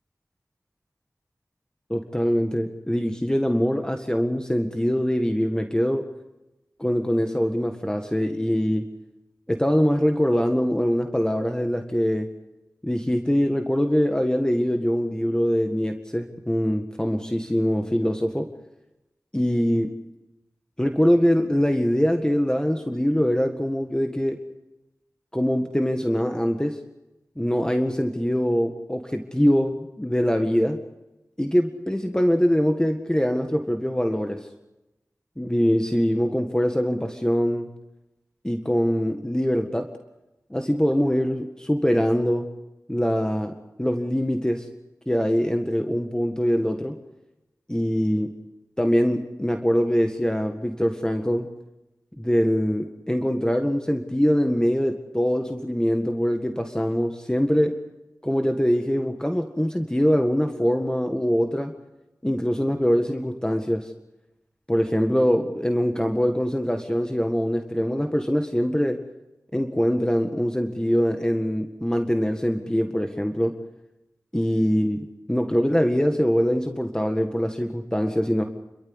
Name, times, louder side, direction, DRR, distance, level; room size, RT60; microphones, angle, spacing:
voice 1, 1.9-6.0 6.8-8.8 9.5-12.3 12.8-18.5 19.3-19.9 20.8-24.4 25.3-26.8 27.4-30.8 31.4-34.4 35.4-37.7 38.4-39.9 40.5-42.4 42.9-43.5 43.8-44.7 45.1-47.0 47.7-48.3 48.8-51.5 52.2-57.8 58.2-61.7 62.2-63.9 64.7-69.0 69.5-73.5 74.3-75.0 75.3-78.4, equal, 10° left, 5 dB, 1.8 m, -23 dB
29.5 x 13.5 x 8.1 m, 0.96 s
wide cardioid pair, 50°, 6 cm